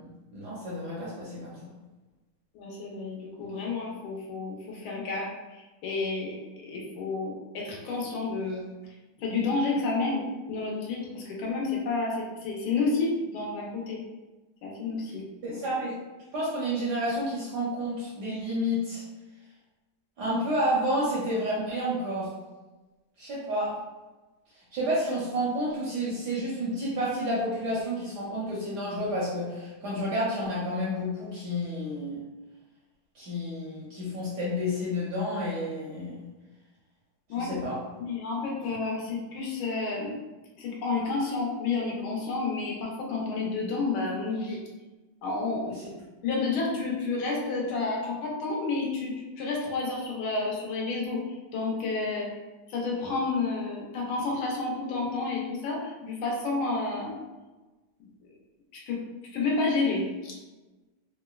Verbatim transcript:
Non, ça devrait pas se passer comme ça. Ouais, c'est vrai. Du coup, vraiment, il faut, faut, faut faire gaffe et il faut être conscient de, enfin, du danger que ça mène dans notre vie. Parce que quand même, c'est pas, c'est, c'est c'est nocif dans un côté. C'est assez nocif. C'est ça, mais je pense qu'on est une génération qui se rend compte des limites. Un peu avant, c'était vraiment... Et encore, je sais pas. Je sais pas si on se rend compte ou si c'est juste une petite partie de la population qui se rend compte que c'est dangereux parce que quand tu regardes, il y en a quand même beaucoup qui, qui, qui font se tête baissée dedans et je Ouais. sais pas. Oui, en fait, euh, c'est plus, euh, c'est, on est conscient. Oui, on est conscient, mais parfois, quand on est dedans, bah, on oublie. On, C'est- je viens de dire, tu, tu restes, tu as, tu as pas de temps, mais tu, tu, tu restes trois heures sur, euh, sur les réseaux. Donc, euh, ça te prend euh, ta concentration, tout ton temps et tout ça, de façon, euh, tu peux, tu peux même pas gérer.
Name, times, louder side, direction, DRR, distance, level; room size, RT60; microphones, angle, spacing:
voice 1, 0.0-1.7 15.4-15.9 16.3-19.0 20.2-22.3 23.2-23.8 24.7-32.2 33.1-36.3 37.4-37.8 45.7-45.9, equal, 70° right, -7 dB, 1.0 m, -30 dB
voice 2, 2.5-6.4 6.7-8.7 9.2-14.0 14.6-15.2 37.3-37.5 38.0-40.2 40.6-44.6 45.2-45.8 46.2-51.2 51.5-52.3 52.7-57.2 58.0-58.1 58.7-59.1 59.3-60.3, left 3 dB, 80° left, -2 dB, 1.5 m, -30 dB
3.6 x 2.0 x 2.2 m, 1.2 s
omnidirectional pair, 2.3 m